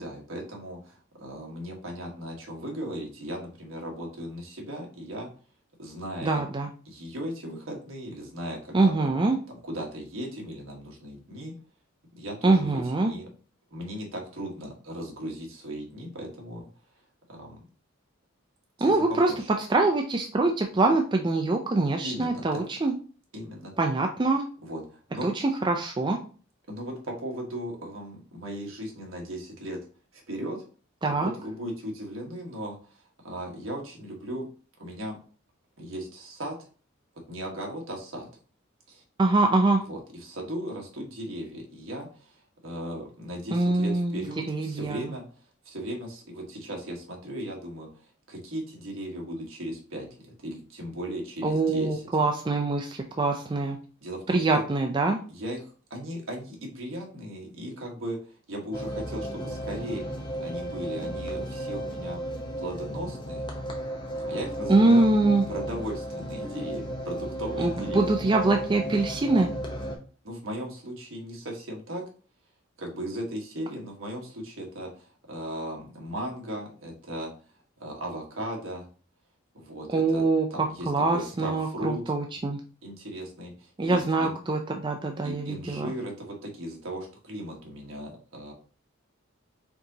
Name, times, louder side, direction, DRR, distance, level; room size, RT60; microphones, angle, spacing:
voice 1, 0.0-5.3 5.8-6.4 6.8-9.1 9.5-11.5 12.2-13.3 13.7-16.6 17.3-17.6 18.8-18.9 19.3-19.5 22.0-22.6 23.3-23.7 24.6-25.3 26.7-29.8 30.1-30.6 31.2-33.0 33.2-34.5 34.8-35.2 35.8-36.5 37.3-38.3 38.9-39.0 39.9-45.2 45.6-52.0 54.0-54.6 55.3-55.6 55.9-60.0 60.4-62.2 62.6-63.4 64.2-65.1 65.5-68.2 70.2-72.0 72.8-77.3 77.8-78.9 79.5-80.2 80.5-82.0 82.8-84.3 85.2-88.5, equal, 70° right, 0 dB, 1.4 m, -37 dB
voice 2, 6.2-6.7 8.7-9.4 12.4-13.1 18.8-19.3 19.6-22.9 23.8-24.4 25.2-26.2 31.0-31.3 39.2-39.8 43.5-44.2 44.5-45.0 51.4-53.8 54.3-55.2 64.7-65.5 67.6-69.5 79.9-82.6 83.8-85.9, right 2 dB, 20° right, 3 dB, 0.4 m, -24 dB
sound 1, 58.7-70.0, right 1 dB, 20° left, 0.8 m, -34 dB
4.5 x 3.8 x 2.8 m, 0.39 s
head